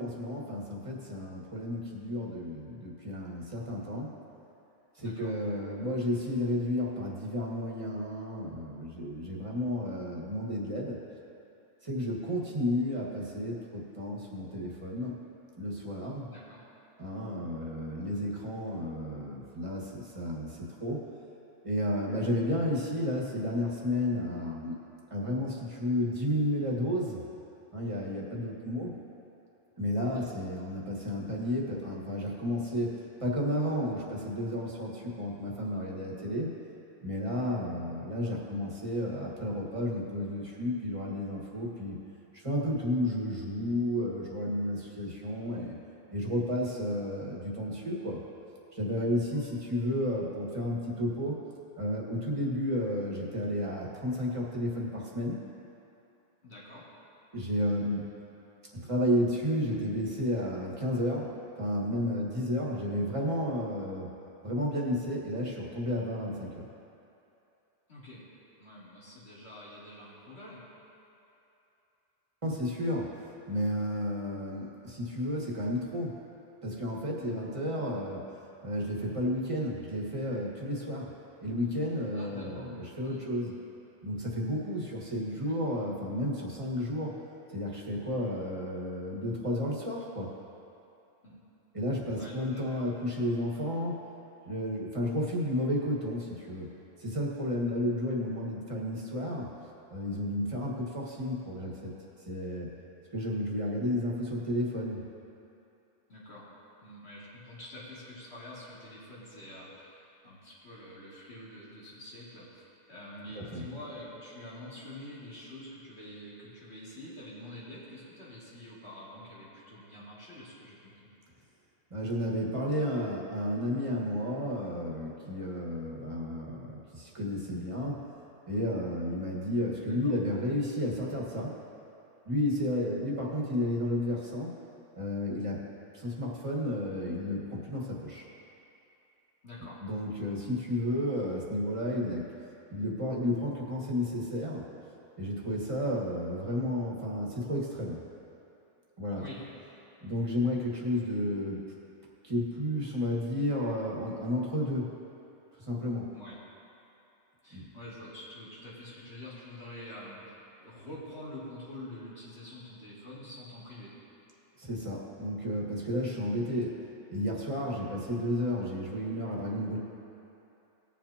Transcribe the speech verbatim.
En ce moment, enfin, en fait, c'est un problème qui dure de, depuis un certain temps. C'est que moi, j'ai essayé de réduire par divers moyens, j'ai vraiment euh, demandé de l'aide. C'est que je continue à passer trop de temps sur mon téléphone le soir. Hein, euh, les écrans, euh, là, c'est trop. Et euh, bah, j'avais bien réussi, là, ces dernières semaines, à, à vraiment, si tu veux, diminuer la dose. Il n'y a, a pas d'autre mot. Mais là, on a passé un palier, enfin, j'ai recommencé, pas comme avant, où je passais deux heures le soir dessus pendant que ma femme regardait la télé, mais là, là j'ai recommencé, après le repas, je me pose dessus, puis je regarde les infos, puis je fais un peu tout, je joue, je regarde une association, et, et je repasse euh, du temps dessus, quoi. J'avais réussi, si tu veux, pour te faire un petit topo, euh, au tout début, euh, j'étais allé à trente-cinq heures de téléphone par semaine. D'accord. J'ai... Euh, travaillé dessus, j'étais baissé à quinze heures, enfin même dix heures, j'avais vraiment, euh, vraiment bien lissé, et là je suis retombé à vingt à vingt-cinq heures. Ok, ouais, c'est déjà, il y a déjà un progrès. Non, c'est sûr, mais euh, si tu veux, c'est quand même trop. Parce qu'en fait, les vingt heures, euh, euh, je les fais pas le week-end, je les fais euh, tous les soirs. Et le week-end, euh, je fais autre chose. Donc ça fait beaucoup sur sept jours, euh, enfin même sur cinq jours. C'est-à-dire que je fais quoi, euh, deux trois heures le soir, quoi. Et là, je passe plein de temps à coucher les enfants. Je, enfin, je profite du mauvais coton, si tu veux. C'est ça le problème. Là, l'autre jour, ils m'ont demandé de faire une histoire. Euh, ils ont dû me faire un peu de forcing pour que j'accepte. C'est parce que je voulais regarder des infos sur le téléphone. D'accord. Ouais, je comprends tout à fait ce que tu traverses sur le téléphone. C'est euh, un petit peu le, le fléau de, de ce siècle. Euh, mais dis-moi, tu as mentionné des choses que tu avais, que tu avais essayé, tu avais demandé de l'aide. Qu'est-ce que tu avais essayé auparavant qui avait plutôt bien marché, de ce que j'ai compris? Bah, j'en avais parlé à, à un ami à moi euh, qui, euh, euh, qui s'y connaissait bien, et euh, il m'a dit, parce que lui il avait réussi à sortir de ça. Lui, lui par contre, il est allé dans l'autre versant, euh, il a son smartphone, euh, il ne le prend plus dans sa poche. D'accord. Donc euh, si tu veux, à ce niveau-là, il a Il le, prend, il le prend que quand c'est nécessaire, et j'ai trouvé ça euh, vraiment, enfin c'est trop extrême. Voilà. Oui. Donc j'aimerais quelque chose de qui est plus, on va dire, un, un entre-deux, tout simplement. Ouais. Ouais, je vois tout, tout à fait ce que tu veux dire. Tu voudrais euh, reprendre le contrôle de l'utilisation de ton téléphone sans t'en priver. C'est ça. Donc euh, parce que là je suis embêté. Et hier soir j'ai passé deux heures, j'ai joué une heure à Dragon Ball.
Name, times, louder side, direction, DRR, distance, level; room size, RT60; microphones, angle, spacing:
voice 1, 0.0-4.1 5.0-11.0 11.8-15.1 15.6-16.3 17.0-21.0 21.6-24.8 25.1-27.2 27.7-28.9 29.8-36.5 37.0-42.0 42.3-45.7 46.1-48.2 48.7-51.4 51.8-55.4 57.3-58.0 58.7-61.3 61.6-64.1 64.4-66.6 72.4-73.1 73.5-76.1 76.6-78.2 78.6-81.1 81.4-83.5 84.0-87.1 87.5-90.3 91.7-94.0 94.4-96.7 97.0-99.5 99.9-101.9 102.2-102.7 103.1-105.0 113.3-113.6 121.9-128.0 128.5-131.5 132.2-134.5 134.9-135.6 135.9-138.2 139.8-142.3 142.7-144.7 145.2-148.0 149.0-149.2 150.0-151.6 152.2-154.9 155.6-156.1 157.5-157.7 164.6-166.8 167.1-169.8, left 1 dB, 25° right, -3 dB, 1.6 m, -32 dB
voice 2, 5.0-5.3 16.3-16.6 30.0-30.1 56.4-56.8 67.9-68.2 68.6-70.6 77.2-77.5 82.1-82.6 83.0-83.2 85.5-85.6 91.2-91.4 92.1-92.8 97.6-97.9 106.1-106.4 106.8-121.1 130.0-130.2 139.4-139.8 149.2-149.4 156.1-156.4 157.4-163.9, left 1 dB, 60° left, -9 dB, 3.0 m, -46 dB
19.5 x 7.3 x 2.9 m, 2.9 s
omnidirectional pair, 1.2 m